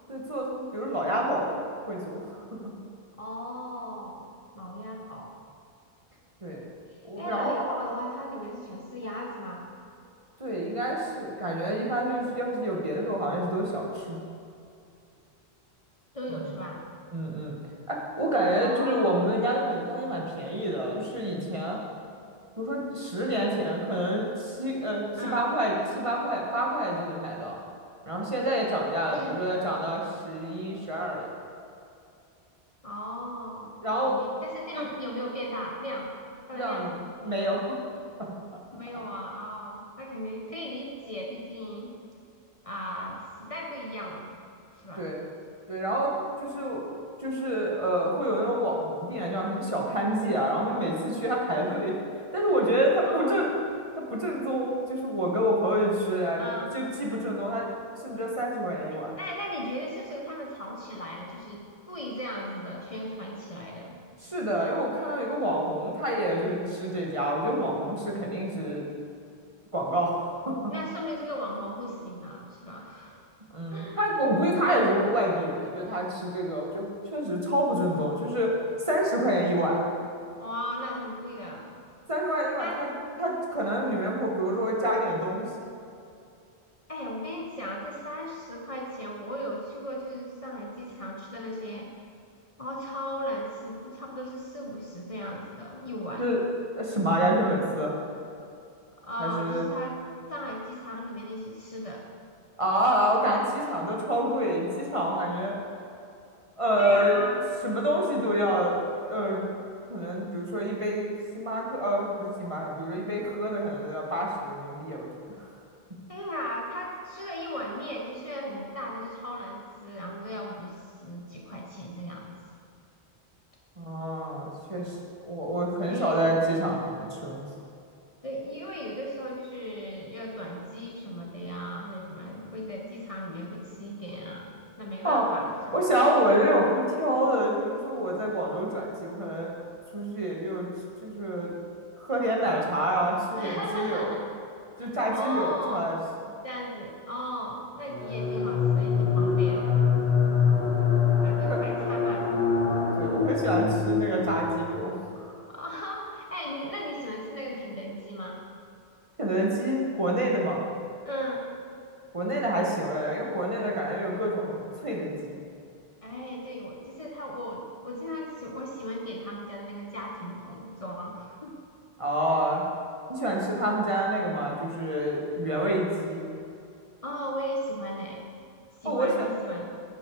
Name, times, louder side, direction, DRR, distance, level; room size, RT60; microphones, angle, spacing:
voice 1, 0.1-2.7 6.4-6.6 7.0-7.6 10.4-14.2 16.4-16.5 17.1-17.6 17.9-21.8 22.6-27.6 28.0-31.3 33.8-34.2 34.7-34.9 36.5-37.8 45.0-45.2 45.7-46.1 46.4-46.9 47.2-51.9 52.3-53.5 54.0-56.5 56.7-57.7 58.0-59.2 64.2-68.9 69.7-70.7 73.5-78.5 78.9-79.9 82.1-82.9 83.2-85.5 96.2-96.4 96.7-97.9 99.2-99.7 102.6-105.6 106.6-107.2 107.6-109.4 109.9-115.3 123.8-125.0 125.2-127.4 135.0-135.2 135.7-139.6 139.9-140.7 141.0-141.5 142.0-144.1 144.8-146.0 150.6-150.9 151.4-151.6 153.0-155.3 159.2-160.7 162.1-165.4 172.0-172.6 173.1-176.2 178.8-179.3, right 1 dB, 30° right, -2 dB, 1.6 m, -28 dB
voice 2, 3.2-5.3 7.2-9.6 16.1-16.8 18.6-19.2 25.2-25.4 29.1-29.4 32.8-36.1 36.5-36.9 38.7-41.9 42.6-44.3 44.8-45.1 53.1-53.4 56.4-56.7 58.8-64.0 70.7-73.2 73.7-74.0 80.4-81.7 82.6-82.8 86.9-91.9 92.6-96.2 99.0-100.0 100.3-102.0 106.8-107.4 116.1-122.3 125.9-126.3 128.2-135.8 142.4-142.7 143.3-144.2 144.8-145.9 146.4-149.9 151.2-152.4 155.5-158.4 161.0-161.5 166.0-171.6 172.3-172.4 177.0-178.2 178.8-179.7, equal, 35° left, -1 dB, 1.3 m, -36 dB
sound 1, 147.9-154.8, left 6 dB, 80° left, 1.7 m, -25 dB
10.0 x 10.0 x 4.7 m, 2.6 s
omnidirectional pair, 1.0 m